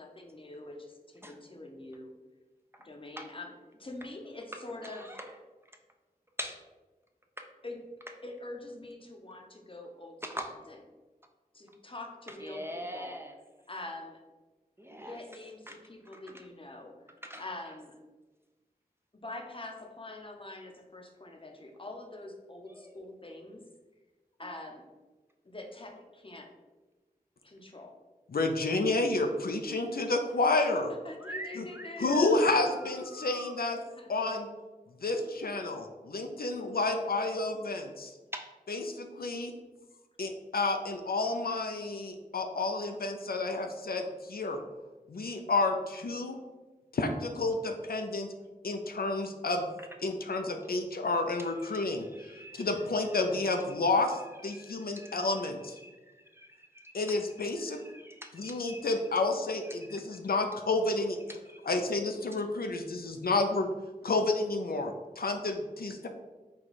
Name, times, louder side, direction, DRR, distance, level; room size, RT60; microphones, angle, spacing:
voice 1, 0.0-2.1 2.8-5.2 7.6-7.8 8.2-10.8 11.5-13.2 13.7-14.2 14.9-17.0 17.4-18.0 19.1-23.6 24.4-24.9 25.4-26.5 27.4-28.0 30.4-32.1 33.9-34.1, left 2 dB, 35° left, 2 dB, 0.7 m, -45 dB
voice 2, 4.8-5.4 6.4-6.6 7.4-7.5 10.2-10.5 12.3-13.4 14.8-15.2 15.7-15.8 16.1-16.2 17.2-17.4 22.6-23.0 24.4-24.6 31.2-32.5 33.1-33.6 38.3-38.5 51.4-52.7 53.1-53.2 53.5-53.8 54.5-55.3 55.8-56.0 56.3-56.9 57.6-58.9 59.6-59.7 60.1-60.2 61.5-61.6, equal, 15° right, 3 dB, 0.4 m, -44 dB
voice 3, 28.3-30.9 31.6-31.7 32.0-33.8 34.1-34.5 35.0-38.1 38.7-39.5 40.2-44.6 45.1-46.4 46.9-48.3 48.6-49.6 50.0-55.8 56.9-57.8 58.3-61.2 61.7-63.7 64.0-66.1, left 2 dB, 75° left, 5 dB, 0.4 m, -30 dB
4.7 x 2.3 x 3.9 m, 1.2 s
wide cardioid pair, 50°, 16 cm